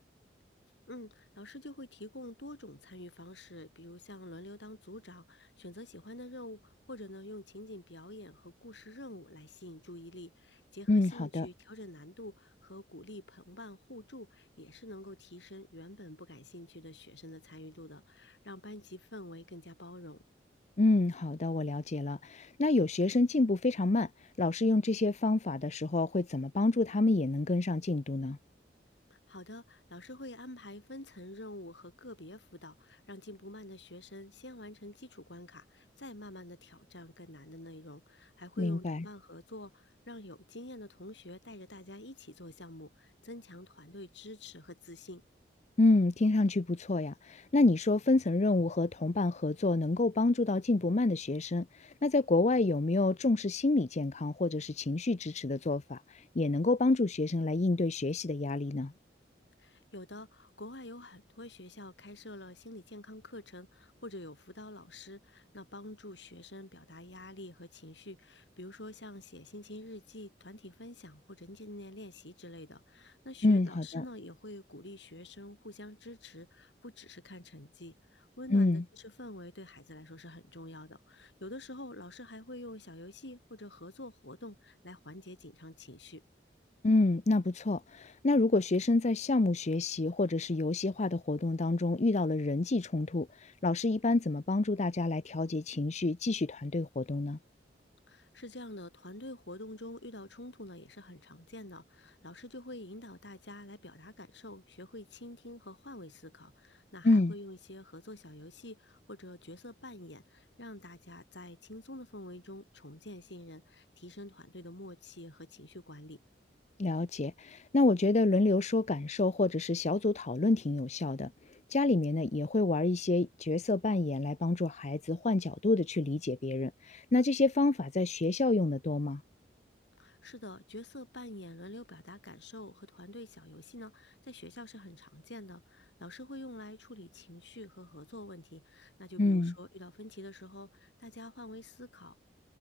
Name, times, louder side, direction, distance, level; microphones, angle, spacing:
voice 1, 0.9-20.2 29.1-45.2 59.6-86.2 98.1-116.2 130.0-142.2, left 1 dB, 80° left, 7.8 m, -48 dB
voice 2, 10.9-11.5 20.8-24.1 24.4-28.4 38.6-39.0 45.8-58.9 73.4-74.0 78.5-78.8 86.8-97.4 107.0-107.3 116.8-129.2 139.2-139.5, left 2 dB, 40° left, 0.6 m, -28 dB
head